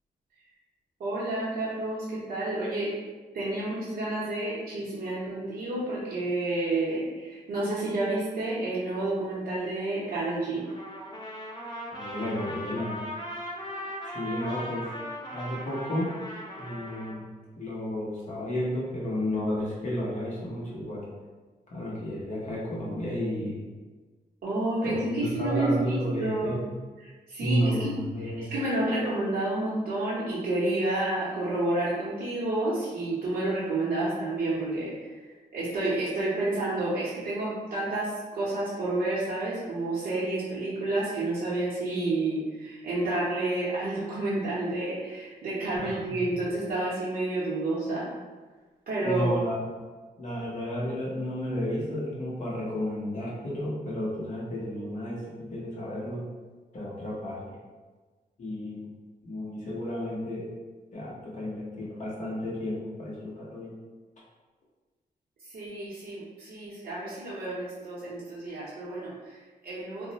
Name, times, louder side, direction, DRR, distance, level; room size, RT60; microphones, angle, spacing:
voice 1, 1.0-3.0 3.3-10.7 24.4-26.6 27.0-48.1 48.9-49.3 65.4-70.1, right 2 dB, 65° right, -9 dB, 0.7 m, -30 dB
Trumpet, 10.6-17.2, equal, 25° left, 0.6 m, -38 dB
voice 2, 11.9-13.0 14.1-14.9 15.3-16.1 16.6-17.2 17.6-21.0 21.7-23.6 24.8-26.6 27.4-28.5 45.8-46.0 49.0-49.6 50.2-56.2 56.7-57.6 58.4-58.8 59.2-60.5 60.9-63.7, equal, 50° left, -6 dB, 0.9 m, -32 dB
2.4 x 2.0 x 3.9 m, 1.3 s
wide cardioid pair, 160°, 16 cm